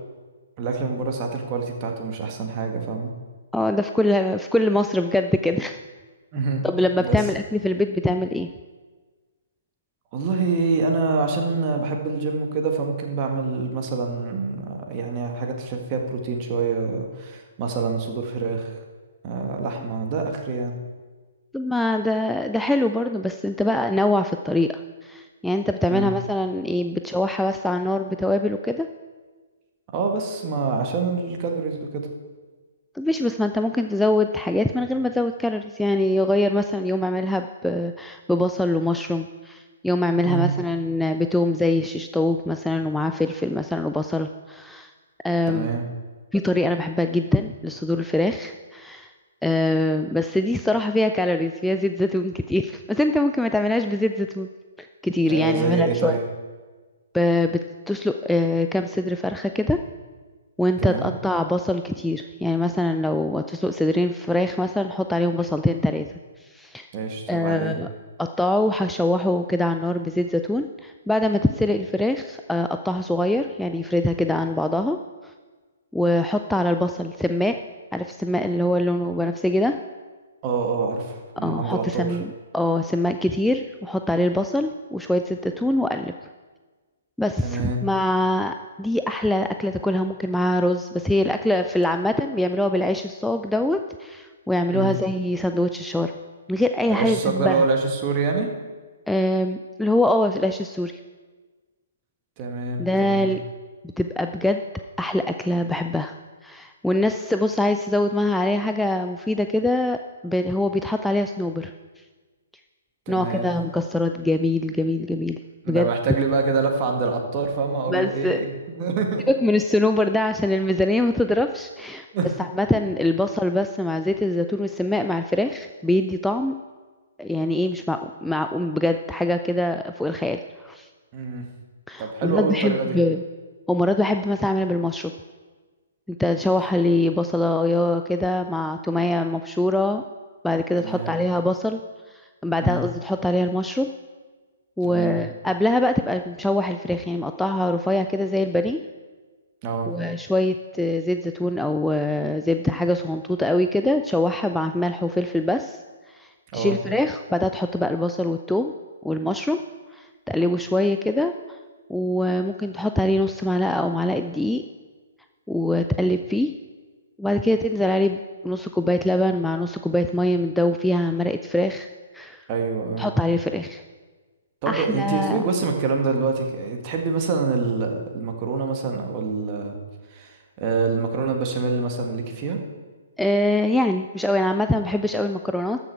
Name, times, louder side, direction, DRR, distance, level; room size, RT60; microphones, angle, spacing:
voice 1, 0.6-3.1 6.3-6.6 7.0-7.2 10.1-18.8 19.2-20.8 25.9-26.1 29.9-32.1 40.3-40.5 45.5-45.8 55.3-56.2 60.8-61.1 66.9-67.7 80.4-82.2 87.4-87.8 94.7-95.0 96.9-98.5 102.4-103.3 113.1-113.5 115.6-119.2 122.1-122.3 131.1-131.5 132.0-133.0 140.8-141.1 142.6-142.8 144.8-145.2 149.6-149.9 156.5-156.8 172.5-173.1 174.6-179.7 180.1-182.6, right 4 dB, 35° right, 2 dB, 1.7 m, -25 dB
voice 2, 3.5-5.8 6.6-8.5 21.5-28.9 32.9-44.9 45.2-45.7 46.3-49.1 49.4-54.5 54.8-56.2 57.1-57.6 57.9-59.8 60.6-66.1 66.4-66.9 67.3-67.9 68.2-75.0 75.2-75.3 75.9-77.6 77.9-79.8 81.4-86.1 87.2-96.1 96.5-97.6 99.1-101.0 102.8-103.4 104.0-104.6 105.0-106.1 106.4-110.0 110.2-111.7 113.1-115.4 115.7-115.9 117.9-118.4 119.3-122.1 122.4-126.5 127.2-130.9 131.9-133.2 133.7-135.1 136.2-140.0 140.4-141.8 142.1-143.9 144.8-148.8 149.9-155.8 156.1-158.7 159.0-159.6 159.9-161.6 161.9-164.6 165.5-166.5 167.2-168.2 168.4-171.9 172.1-172.4 173.0-173.8 174.7-175.4 183.2-185.8, left 1 dB, 5° left, 6 dB, 0.3 m, -23 dB
13.5 x 6.2 x 4.6 m, 1.4 s
figure-of-eight pair, 125°, 0 cm